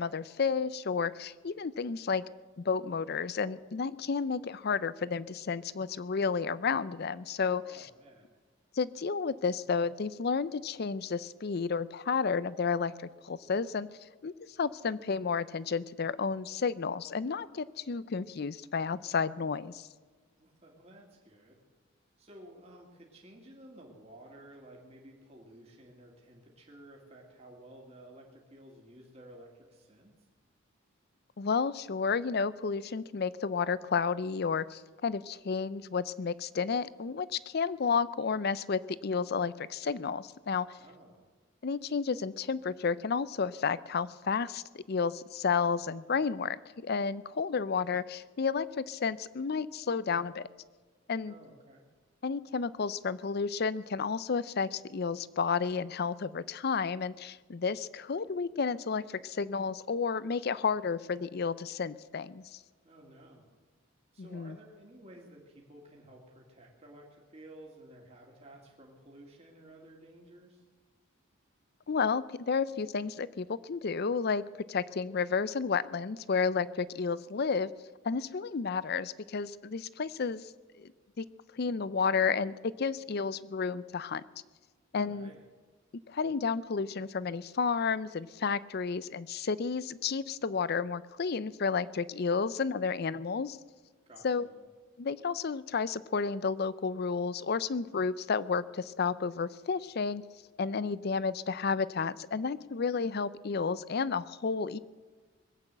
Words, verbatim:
other fish or even things like boat motors, and that can make it harder for them to sense what's really around them. So, to deal with this, though, they've learned to change the speed or pattern of their electric pulses, and this helps them pay more attention to their own signals and not get too confused by outside noise. Well, sure, you know, pollution can make the water cloudy or kind of change what's mixed in it, which can block or mess with the eel's electric signals. Now, any changes in temperature can also affect how fast the eel's cells and brain work. In colder water, the electric sense might slow down a bit. And any chemicals from pollution can also affect the eel's body and health over time, and this could weaken its electric signals or make it harder for the eel to sense things. Mhm. Well, p- there are a few things that people can do, like protecting rivers and wetlands where electric eels live. And this really matters because these places, eh, they clean the water and it gives eels room to hunt. And cutting down pollution from many farms and factories and cities keeps the water more clean for electric eels and other animals. So they can also try supporting the local rules or some groups that work to stop overfishing and any damage to habitats. And that can really help eels and the whole ecosystem.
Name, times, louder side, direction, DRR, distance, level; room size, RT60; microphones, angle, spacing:
voice 1, 0.0-2.2 2.6-7.9 8.8-13.9 14.2-14.3 14.6-19.9 31.4-40.8 41.6-50.5 51.1-51.3 52.2-62.6 64.2-64.6 71.9-74.4 74.7-77.7 78.0-80.5 80.8-80.9 81.2-81.3 81.5-84.2 84.9-85.3 86.1-93.6 94.2-94.5 95.0-100.2 100.6-104.8, left 5 dB, 50° left, 18 dB, 0.5 m, -31 dB
voice 2, 7.6-8.3 20.4-21.6 22.2-30.1 40.8-41.3 51.3-51.8 62.8-63.5 64.1-70.7 84.9-85.5 94.1-94.7, right 1 dB, 30° right, -1 dB, 2.3 m, -54 dB
21.0 x 8.5 x 7.8 m, 1.4 s
head